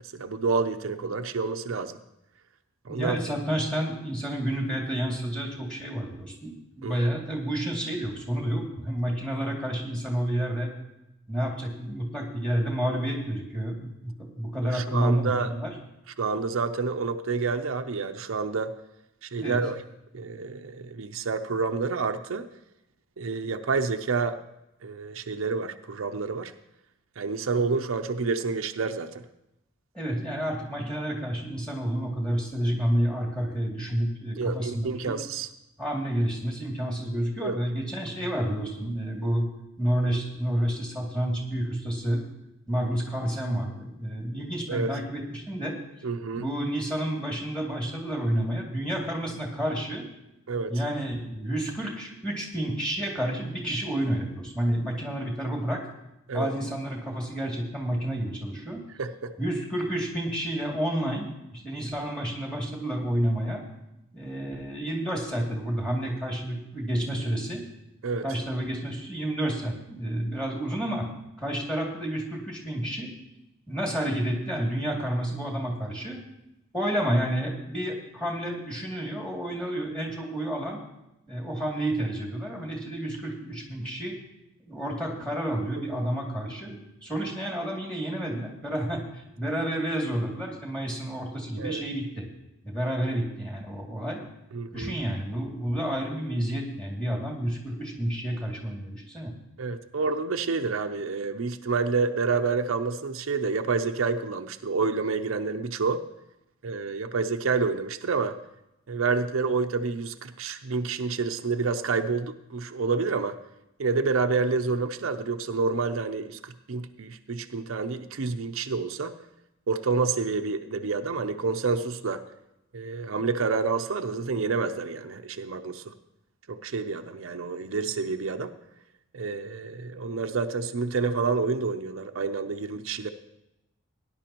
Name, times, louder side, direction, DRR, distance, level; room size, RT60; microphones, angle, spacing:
voice 1, 0.1-1.9 2.9-3.2 6.8-7.1 14.6-15.5 16.2-18.7 19.2-19.8 20.1-22.5 23.2-24.4 24.8-26.5 27.2-29.2 34.4-35.5 37.4-37.6 44.7-44.9 46.0-46.5 50.5-50.7 56.3-56.5 59.0-59.3 68.0-68.2 91.6-91.8 94.5-95.0 99.6-106.0 106.6-108.4 108.9-113.4 113.8-119.1 119.7-122.2 122.7-125.9 126.5-128.5 129.1-133.1, right 4 dB, 80° right, 7 dB, 0.6 m, -28 dB
voice 2, 2.9-6.5 6.8-10.7 11.3-15.7 19.4-19.6 29.9-35.1 35.8-39.5 39.8-42.2 42.7-45.8 46.4-50.0 50.7-55.9 56.3-58.8 59.4-63.6 64.1-67.6 68.2-71.1 71.4-73.1 73.7-76.2 76.7-80.8 81.3-84.1 84.7-92.3 92.6-94.2 94.7-99.3, right 1 dB, 5° left, -1 dB, 2.4 m, -30 dB
18.0 x 10.5 x 3.0 m, 0.88 s
head